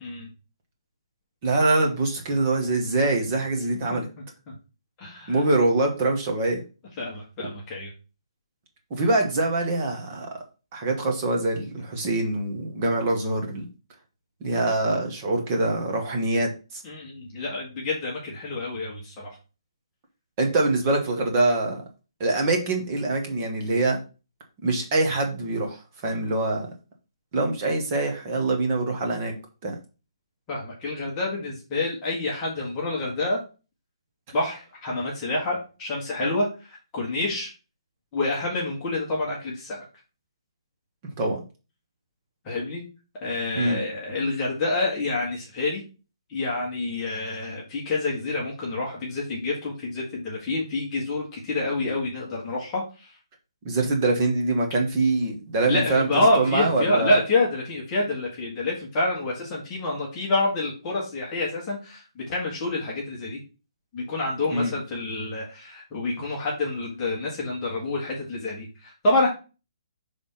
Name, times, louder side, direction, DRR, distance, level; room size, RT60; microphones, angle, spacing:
voice 1, 1.4-4.1 5.3-6.6 8.9-10.3 10.7-13.6 14.4-16.8 20.4-21.8 22.2-24.0 24.6-26.7 27.3-29.3 29.6-29.7 41.2-41.4 43.5-43.8 53.6-57.2 64.5-64.7, right 2 dB, 20° right, 2 dB, 1.2 m, -24 dB
voice 2, 5.0-5.4 7.0-7.9 16.8-19.3 30.5-33.4 34.3-37.5 38.1-39.8 42.4-42.8 43.2-45.8 46.3-53.1 55.7-63.4 63.9-69.3, left 2 dB, 15° left, -4 dB, 1.5 m, -27 dB
6.1 x 3.5 x 5.6 m, 0.33 s
hypercardioid pair, 175°, 3 cm